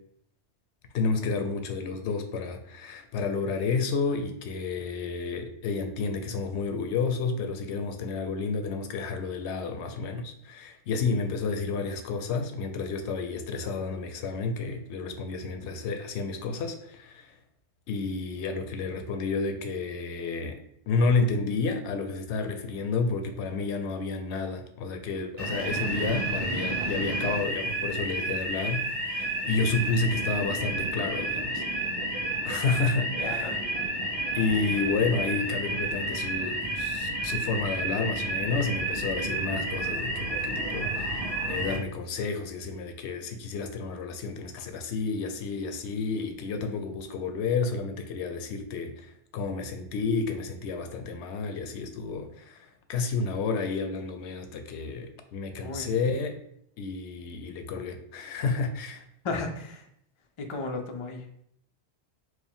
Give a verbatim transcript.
tenemos que dar mucho de los dos para, para lograr eso y que ella entiende que somos muy orgullosos, pero si queremos tener algo lindo tenemos que dejarlo de lado, más o menos. Y así me empezó a decir varias cosas mientras yo estaba ahí estresado dando mi examen, que le respondí así mientras eh, hacía mis cosas. Y a lo que le respondí yo de que no le entendía a lo que se estaba refiriendo porque para mí ya no había nada. O sea que, o sea, ese día para mí ya, ya había acabado, digamos, por eso le dejé de hablar. Y yo supuse que estaba bastante claro, digamos. Y bueno, ahí cambió completamente su, su forma de hablar, más o menos, y me empezó a decir más cosas, de que, como que tipo, eh, darme consejos y decirme de que si quisieras tener una relación tienes que ser así y así y así, y que yo tampoco busco volver, solamente quería decirte cómo me sentí, que me sentía bastante mal, y así estuvo casi una hora ahí hablándome hasta que me Uy. cansé y, y le colgué. ¿Y cómo lo tomó ella?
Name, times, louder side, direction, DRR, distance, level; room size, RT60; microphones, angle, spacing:
voice 1, 0.9-17.3 17.9-20.6 20.9-31.6 32.4-33.6 34.3-56.4 56.8-59.0, left 4 dB, 80° left, 7 dB, 0.8 m, -31 dB
Burglar Alarm, 25.4-41.8, right 1 dB, 30° right, 1.3 m, -30 dB
voice 2, 33.2-33.6 55.6-55.9 59.2-59.9 60.4-61.3, left 3 dB, 55° left, 4 dB, 0.3 m, -34 dB
4.7 x 2.1 x 3.4 m, 0.70 s
omnidirectional pair, 1.2 m